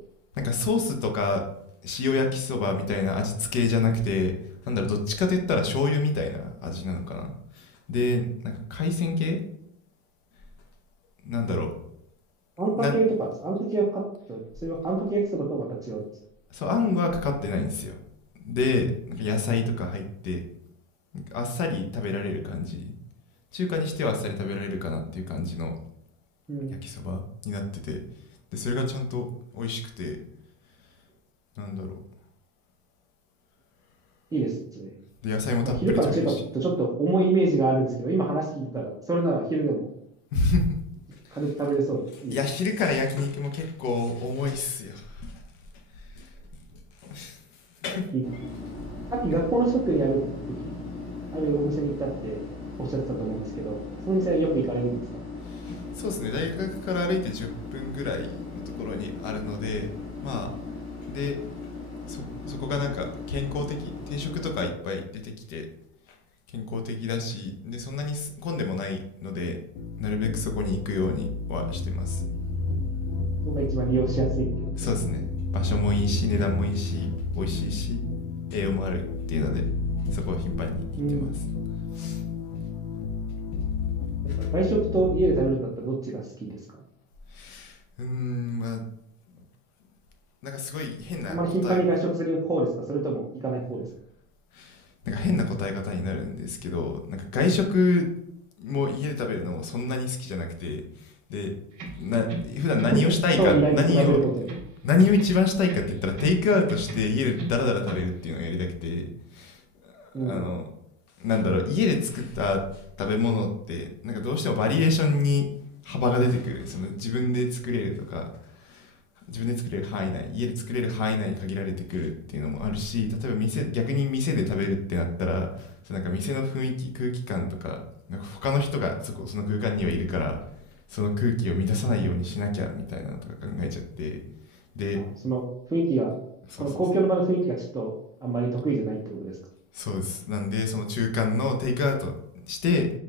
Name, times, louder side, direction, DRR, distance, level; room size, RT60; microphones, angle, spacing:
voice 1, 0.3-1.5 1.8-9.4 11.2-11.7 12.8-13.0 16.5-18.0 18.4-20.4 21.1-22.9 23.5-25.7 26.8-28.0 28.5-29.3 29.5-30.2 31.6-32.0 35.2-36.4 40.3-40.8 41.2-41.4 42.3-45.4 45.9-46.3 46.7-47.4 47.8-48.1 55.4-59.9 60.2-60.5 61.1-61.4 62.0-65.7 66.1-66.2 66.5-69.6 70.0-72.2 74.8-77.1 77.3-78.0 78.5-79.0 79.3-79.6 80.0-81.4 81.9-82.2 84.3-84.5 87.3-88.8 90.4-91.4 91.6-91.8 94.5-98.1 98.6-101.5 102.0-104.2 104.8-109.6 109.9-110.7 111.2-115.5 115.8-118.9 119.3-127.8 128.1-130.4 130.9-134.2 134.5-135.0 136.5-136.7 139.7-142.1 142.4-142.9, left 3 dB, 75° left, 5 dB, 1.0 m, -28 dB
voice 2, 12.6-14.0 14.3-16.0 26.5-26.8 34.3-34.9 35.6-39.9 41.3-42.4 48.1-48.2 49.1-50.2 50.6-50.7 51.3-52.4 52.8-53.8 54.1-55.2 73.5-74.5 76.3-76.4 81.0-81.3 84.4-86.5 91.3-93.8 103.4-104.2 110.1-110.4 135.0-136.2 136.6-137.9 138.2-139.4, right 3 dB, 10° right, -3 dB, 0.3 m, -26 dB
sound 1, 48.2-64.7, left 3 dB, 30° left, 1.6 m, -38 dB
atmospheric-loop, 69.8-85.5, left 4 dB, 55° left, 0.5 m, -30 dB
sound 2, 101.7-103.0 103.3-104.7 105.0-106.4 106.7-108.1, right 2 dB, 45° right, 1.2 m, -36 dB
4.0 x 4.0 x 2.4 m, 0.73 s
supercardioid pair, 135°, 44 cm